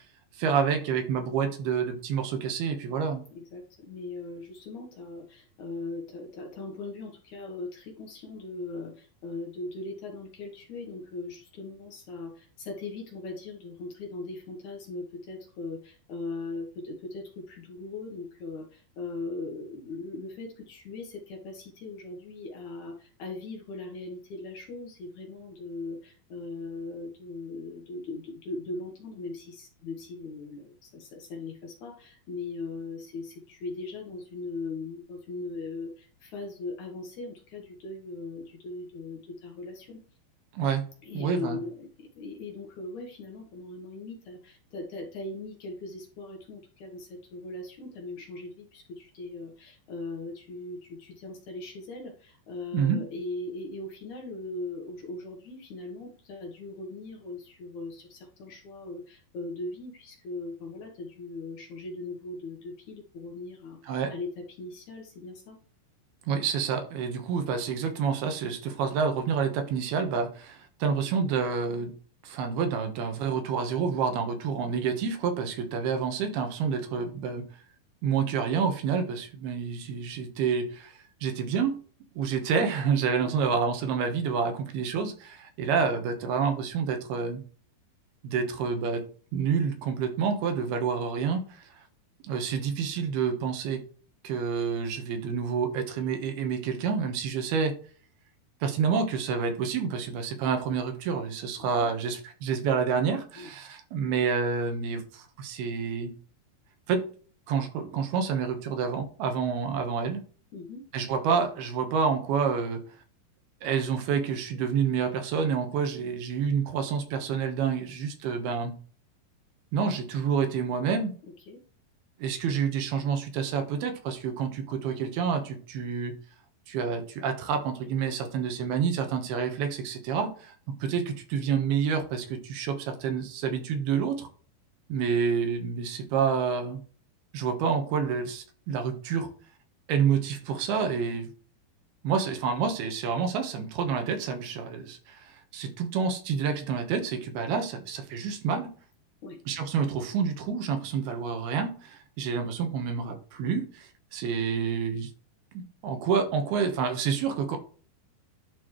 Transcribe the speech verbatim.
faire avec, avec ma brouette de de petits morceaux cassés et puis voilà. Exact, mais heu, justement, tu as, heu, tu as tu as tu as un point de vue en tout cas, heu, très conscient de, heu heu, de de l'état dans lequel tu es donc heu, justement ça ça t'évite, on va dire, de rentrer dans des fantasmes peut-être, heu heu, peut peut-être plus douloureux donc heu heu, le le fait que tu aies cette capacité aujourd'hui à à vivre la réalité de la chose et vraiment de, heu, de de de de de de l'entendre même si c même si le le ça ça ça ne l'efface pas, mais heu, c'est c'est tu es déjà dans une, hem, dans une, heu, phase avancée en tout cas du deuil, heu, du deuil de de ta relation Ouais, et ouais, ben heu et et et donc heu, ouais, finalement pendant un an et demi, tu as tu as tu as tu as émis quelques espoirs et tout, en tout cas dans cette relation. Tu as même changé de vie puisque tu t'es, heu heu, tu tu tu t'es installé chez elle, Mmh heu mh. et et et au final, heu, auj aujourd'hui, finalement, tu as dû revenir, heu, sur, heu, sur certains choix, heu heu, de vie puisque, enfin voilà, tu as dû, heu, changer de nouveau de de ville pour revenir à à Ouais. l'étape initiale, c'est bien ça? Oui, c'est ça et du coup, bah, c'est exactement ça, c'est cette phrase-là, revenir à l'étape initiale, bah, tu as l'impression de enfin, ouais, d'un d'un vrai retour à zéro, voire d'un retour en négatif, quoi, parce que tu avais avancé, tu as l'impression d'être, heu, bah, moins que rien au final parce que, ben, j'ai j'étais j'étais bien où j'étais, j'avais l'impression d'avoir avancé dans ma vie, d'avoir accompli des choses et là, heu, bah, tu as vraiment l'impression d'être, heu, d'être, heu, bah, nul complètement, quoi, de valoir rien. Heu, c'est difficile de penser que je vais de nouveau être aimé et aimer quelqu'un, même si je sais pertinemment que ça va être possible parce que, bah, c'est pas ma première rupture et ce sera j'esp j'espère la dernière. Mmh. Mais heu, mais c'est en fait, quand je quand je pense à mes ruptures d'avant, avant avant elle, Mmh mh. je vois pas je vois pas en quoi, heu, elles ont fait que je suis devenu une meilleure personne et en quoi j'ai j'ai eu une croissance personnelle dingue. Juste, heu, ben, non, j'ai toujours été moi-même. OK. Est-ce que j'ai eu des changements suite à ça? Peut-être, parce que quand tu côtoies quelqu'un, tu tu tu a tu «attrapes» entre guillemets certaines de ses manies, certains de ses réflexes et cetera. Donc peut-être que tu deviens meilleur parce que tu chopes certaines habitudes de l'autre, mais mais c'est pas je vois pas en quoi le s la rupture est le motif pour ça et moi c'est enfin moi c'est c'est vraiment ça, ça me trotte dans la tête, ça me ch c'est tout le temps cette idée-là que j'ai dans la tête, c'est que, bah, là, ça ça fait juste mal. Oui. J'ai l'impression d'être au fond du trou, j'ai l'impression de valoir rien, j'ai l'impression qu'on m'aimera plus. C'est j en quoi en quoi enfin, c'est sûr que quand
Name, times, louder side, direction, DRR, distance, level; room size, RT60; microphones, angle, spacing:
voice 1, 0.4-3.2 40.5-40.8 41.1-41.6 52.7-53.0 63.9-64.1 66.3-71.9 72.2-77.4 78.0-81.7 82.2-87.4 88.2-89.1 89.3-91.6 92.3-93.8 94.2-97.8 98.6-106.1 106.9-107.0 107.5-110.2 110.9-112.8 113.6-118.7 119.7-121.1 122.2-126.1 126.7-130.5 130.8-134.3 134.9-136.8 137.3-139.3 139.9-141.3 142.0-148.7 149.5-155.1 155.5-157.6, right 6 dB, 80° right, 5 dB, 3.1 m, -28 dB
voice 2, 3.3-40.0 41.0-65.6 83.2-83.3 101.6-101.9 103.4-103.5 110.5-110.8 121.5-121.6 149.2-149.4, left 3 dB, 60° left, 2 dB, 2.4 m, -39 dB
11.5 x 4.1 x 3.1 m, 0.40 s
omnidirectional pair, 4.5 m